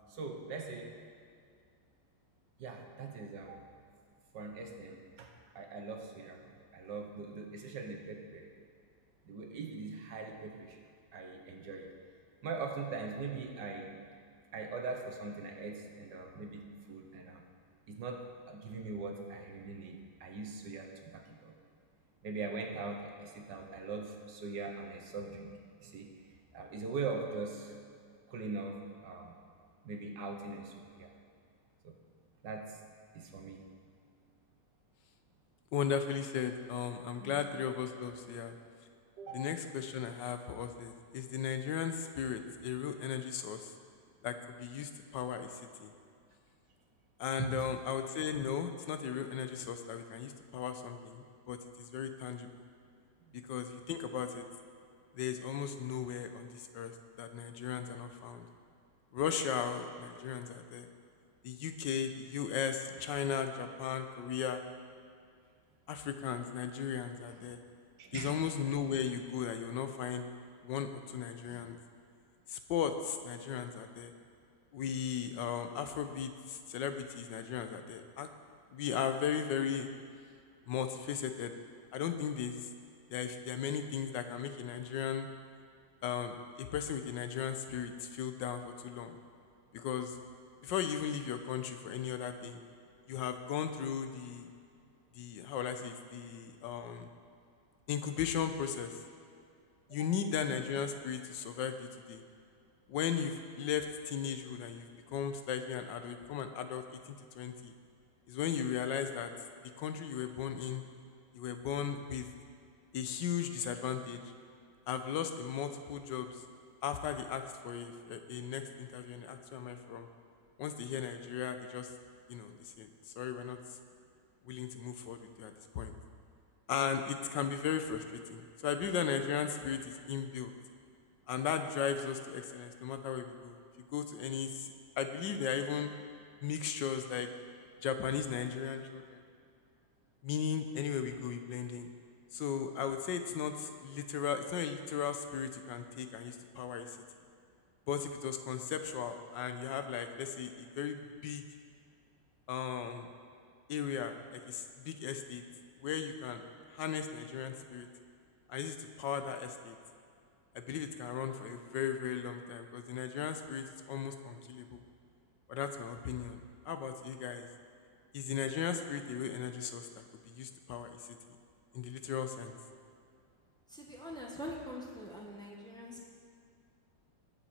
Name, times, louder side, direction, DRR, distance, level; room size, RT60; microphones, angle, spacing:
voice 1, 0.1-1.0 2.6-3.6 4.3-6.4 6.7-8.5 9.3-10.8 11.1-11.9 12.4-14.0 14.5-17.4 17.9-21.5 22.2-25.5 25.8-26.1 26.5-27.8 28.3-29.4 29.8-31.1 31.8-32.0 32.4-32.8 33.1-33.6 37.2-37.4 39.2-39.5 47.4-47.6 53.3-53.4 59.4-59.5 68.0-68.5, right 4 dB, 75° right, 3 dB, 1.8 m, -41 dB
voice 2, 35.7-38.6 39.3-43.7 44.2-45.9 47.2-52.7 53.3-54.4 55.1-58.5 59.1-60.9 61.4-64.6 65.9-67.6 68.1-70.3 70.6-71.8 72.5-74.1 74.7-78.3 78.7-79.9 80.7-81.5 81.9-82.7 83.1-85.3 86.0-89.2 89.7-90.1 90.6-92.6 93.1-94.5 95.1-97.1 97.9-98.9 99.9-102.2 102.9-107.7 108.3-109.3 109.8-110.8 111.3-112.3 112.9-114.2 114.9-116.4 116.8-120.1 120.6-121.9 122.3-123.6 124.4-125.9 126.7-128.0 128.3-130.5 131.3-133.6 133.9-135.9 136.4-137.3 137.8-139.2 140.2-141.9 142.3-147.0 147.9-151.4 152.5-153.1 153.7-155.4 155.8-156.4 156.7-157.9 158.5-159.7 160.5-164.8 165.5-166.4 166.6-167.5 168.1-171.1 171.7-172.6, left 8 dB, 80° left, 8 dB, 1.4 m, -37 dB
voice 3, 173.7-176.1, left 1 dB, 5° left, -2 dB, 1.2 m, -44 dB
19.5 x 7.2 x 4.3 m, 2.3 s
omnidirectional pair, 1.9 m